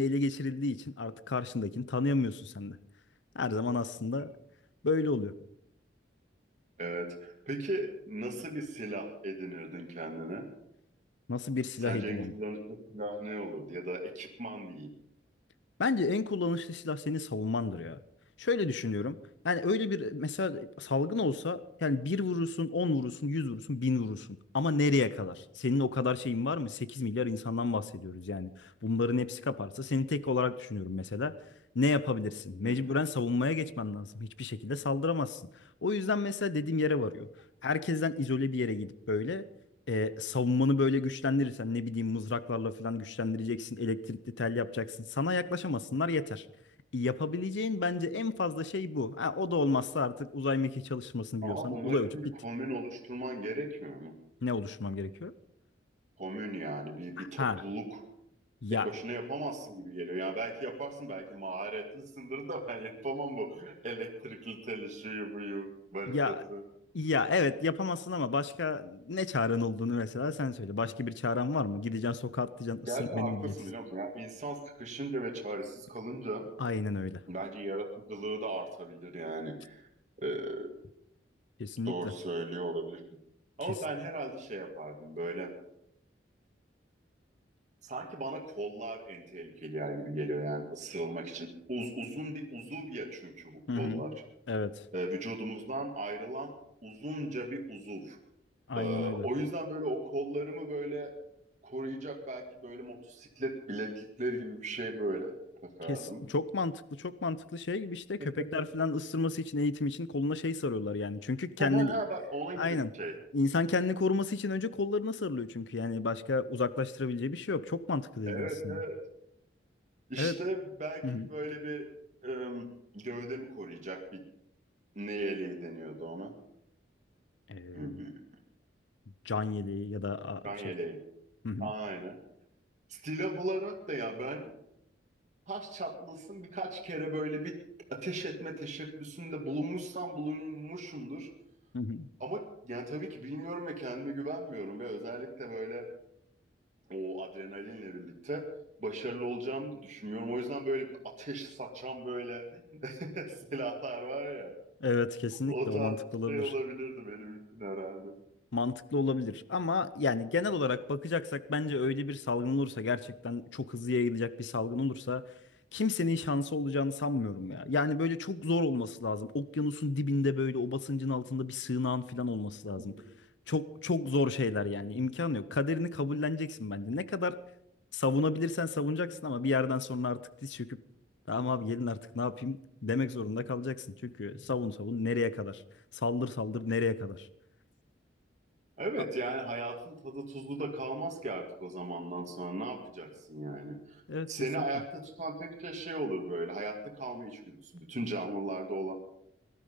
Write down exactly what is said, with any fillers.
ele geçirildiği için artık karşındakini tanıyamıyorsun sen de. Her zaman aslında böyle oluyor. Evet. Peki nasıl bir silah edinirdin kendine? Nasıl bir silah Sence en edinirim? kullanışlı silah ne olurdu? Ya da ekipman değil. Bence en kullanışlı silah senin savunmandır ya. Şöyle düşünüyorum. Yani öyle bir mesela salgın olsa yani bir vurursun, on vurursun, yüz vurursun, bin vurursun. Ama nereye kadar? Senin o kadar şeyin var mı? Sekiz milyar insandan bahsediyoruz yani. Bunların hepsi kaparsa seni tek olarak düşünüyorum mesela. Ne yapabilirsin? Mecburen savunmaya geçmen lazım. Hiçbir şekilde saldıramazsın. O yüzden mesela dediğim yere varıyor. Herkesten izole bir yere gidip böyle e, savunmanı böyle güçlendirirsen ne bileyim mızraklarla falan güçlendireceksin, elektrikli tel yapacaksın. Sana yaklaşamasınlar yeter. Yapabileceğin bence en fazla şey bu. Ha, o da olmazsa artık uzay mekiği çalışmasını Ama biliyorsan bunun uzay için uçup bir git. komün oluşturman gerekmiyor mu? Ne oluşturmam gerekiyor? Komün yani bir, bir Ha topluluk. Tek ya başına yapamazsın gibi geliyor. Yani belki yaparsın, belki maharetlisindir de ben yapamam bu elektrikli teli, şuyu buyu, ya barikatı. ya evet yapamazsın ama başka ne çaren olduğunu mesela sen söyle. Başka bir çaren var mı? Gideceksin sokağa atlayacaksın Gerçi ısırık beni mi haklısın diyeceksin. biliyor musun? Yani insan sıkışınca ve çaresiz kalınca Aynen öyle. bence yaratıcılığı da artabilir yani. Ee, Doğru Kesinlikle. söylüyor olabilir. Ama Kes ben herhalde şey yapardım böyle. Sanki bana kollar en tehlikeli yer gibi geliyor yani ısırılmak için. Uz, uzun bir uzuv ya çünkü bu Hı hı. kollar. Evet. Ee, vücudumuzdan ayrılan uzunca bir uzuv. Ee, Aynen öyle. O yüzden böyle o kollarımı böyle koruyacak belki böyle motosiklet bileklikleri gibi bir şey böyle Kes takardım. çok mantıklı, çok mantıklı şey gibi işte köpekler falan ısırması için, eğitim için koluna şey sarıyorlar yani. Çünkü Ha ha kendini ha bak onun gibi bir aynen. şey. İnsan kendini koruması için önce kollarına sarılıyor çünkü yani başka uzaklaştırabileceği bir şey yok. Çok mantıklı dedin Evet aslında. evet. Evet. İşte Hı hı. belki böyle bir ım, gövdemi koruyacak bir ne yeleği deniyordu ona. Hı Ee, hı. can yeleği ya da a, Kan şey. yeleği. Hı hı. Aynen. Stil olarak da ya ben taş çatlasın birkaç kere böyle bir ateş etme teşebbüsünde bulunmuşsam bulunmuşumdur. Hı hı. Ama yani tabii ki bilmiyorum ve kendime güvenmiyorum ve özellikle böyle o adrenalinle birlikte başarılı olacağımı düşünmüyorum. O yüzden böyle bir ateş saçan böyle silahlar var ya. Evet kesinlikle O o tarz mantıklı bir şey olabilir. olabilirdi benim için herhalde. Mantıklı olabilir ama yani genel olarak bakacaksak bence öyle bir salgın olursa gerçekten çok hızlı yayılacak bir salgın olursa kimsenin şansı olacağını sanmıyorum ya. Yani böyle çok zor olması lazım. Okyanusun dibinde böyle o basıncın altında bir sığınağın falan olması lazım. Çok çok zor şeyler yani imkan yok. Kaderini kabulleneceksin bence. Ne kadar savunabilirsen savunacaksın ama bir yerden sonra artık diz çöküp tamam abi gelin artık ne yapayım demek zorunda kalacaksın. Çünkü savun savun nereye kadar? Saldır saldır nereye kadar? Evet yani hayatın tadı tuzlu da kalmaz ki artık o zamandan sonra ne yapacaksın yani? Evet Seni kesinlikle. ayakta tutan tek de şey olur böyle hayatta kalma içgüdüsü bütün canlılarda olan.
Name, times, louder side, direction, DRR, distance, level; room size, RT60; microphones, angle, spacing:
voice 1, 0.0-2.8 3.3-4.3 4.8-5.3 11.3-12.3 15.8-18.0 18.4-19.2 19.4-24.3 24.5-31.3 31.7-35.4 35.8-37.3 37.6-39.4 39.9-46.4 46.9-52.1 54.4-55.3 57.2-57.6 58.6-58.9 66.1-66.4 66.9-73.5 76.6-77.2 81.6-82.1 93.7-94.0 94.5-94.8 98.7-99.3 105.9-106.0 106.3-112.0 112.6-112.9 113.3-118.8 120.2-120.4 121.0-121.3 127.5-128.0 129.3-130.4 131.4-131.7 141.7-142.1 154.8-156.5 158.5-165.2 165.7-172.9 173.5-177.4 177.9-180.8 181.3-182.6 182.8-185.6 186.0-187.3 194.1-194.3, left 3 dB, 85° left, 16 dB, 0.7 m, -31 dB
voice 2, 6.8-10.5 11.8-14.9 32.6-32.8 51.4-54.1 56.2-58.0 58.7-66.6 72.9-76.4 77.3-79.9 80.2-80.7 81.8-83.0 83.6-85.5 87.8-94.1 94.9-96.5 96.8-98.2 98.8-101.1 101.6-105.3 105.6-106.2 108.2-108.6 111.6-113.1 118.3-119.0 120.1-121.9 122.2-124.2 125.0-126.3 127.7-128.1 130.4-131.0 131.6-132.2 132.9-134.5 135.5-137.6 137.9-141.3 142.2-145.9 146.9-148.4 148.8-154.6 155.5-156.0 156.3-158.2 188.8-194.0 194.3-198.9, right 1 dB, 40° right, 1 dB, 2.1 m, -37 dB
18.5 x 12.5 x 5.5 m, 0.76 s
head